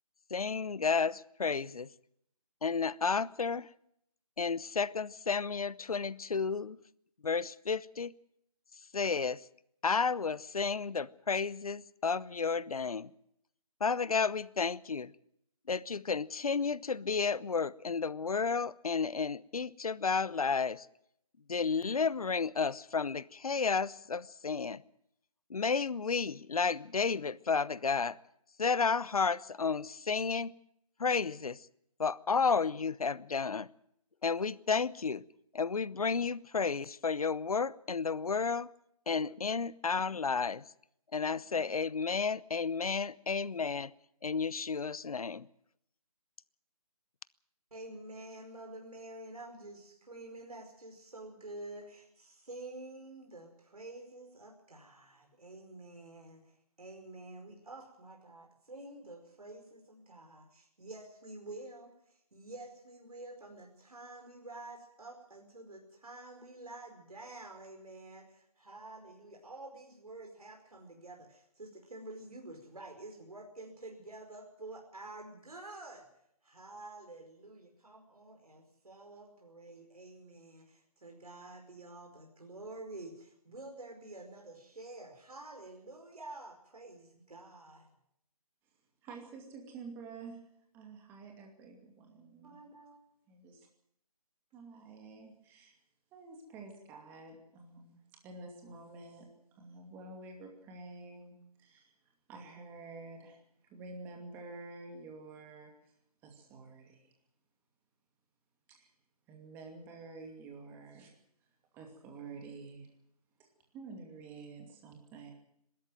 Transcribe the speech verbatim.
Sing God's praises. And the author in Second Samuel twenty-two, verse fifty, says, I will sing the praises of your name. Father God, we thank you that you continue to be at work in the world and in each of our lives, delivering us from the chaos of sin. May we, like David, Father God, set our hearts on singing praises for all you have done. And we thank you and we bring you praise for your work in the world and in our lives. And I say amen, amen, amen in Yeshua's name. Amen, Mother Mary, and I'm just screaming. That's just so good. Sing the praises of God. Amen. Amen. We, oh my God, sing the praises of God. Yes, we will. Yes, we will. From the time we rise up until the time we lie down. Amen. Hallelujah. All these words have come together. Sister Kimberly, you was right. It's working together for our good. Hallelujah. Come on and celebrate. Amen. To God be all the glory. Will there be another share? Hallelujah. Praise God. Hi, Sister Kimbra. Uh, hi, everyone. I just, hi. I just praise God um, in this moment. Uh, while we were praying, I heard, remember your authority. Remember your authority. I'm going to read something.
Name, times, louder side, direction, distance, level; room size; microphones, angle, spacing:
voice 1, 0.3-1.9 2.6-3.7 4.4-6.8 7.2-8.1 8.9-9.5 9.8-13.1 13.8-15.1 15.7-20.9 21.5-24.8 25.5-28.2 28.6-30.5 31.0-31.7 32.0-33.7 34.2-35.2 35.5-38.7 39.1-40.7 41.1-43.9 44.2-45.5, left 5 dB, 70° left, 0.9 m, -32 dB
voice 2, 47.7-76.1 76.4-87.9 92.4-93.0, right 2 dB, 80° right, 5.0 m, -49 dB
voice 3, 89.0-90.4 90.7-92.6 93.3-93.7 94.5-95.8 96.1-98.0 98.2-99.3 99.6-101.9 102.3-103.4 103.7-105.7 106.2-107.1 108.7-108.9 109.3-111.1 111.7-112.9 113.4-113.5 113.7-115.3, right 3 dB, 10° right, 2.5 m, -49 dB
23.5 x 13.5 x 9.2 m
figure-of-eight pair, 160°, 19 cm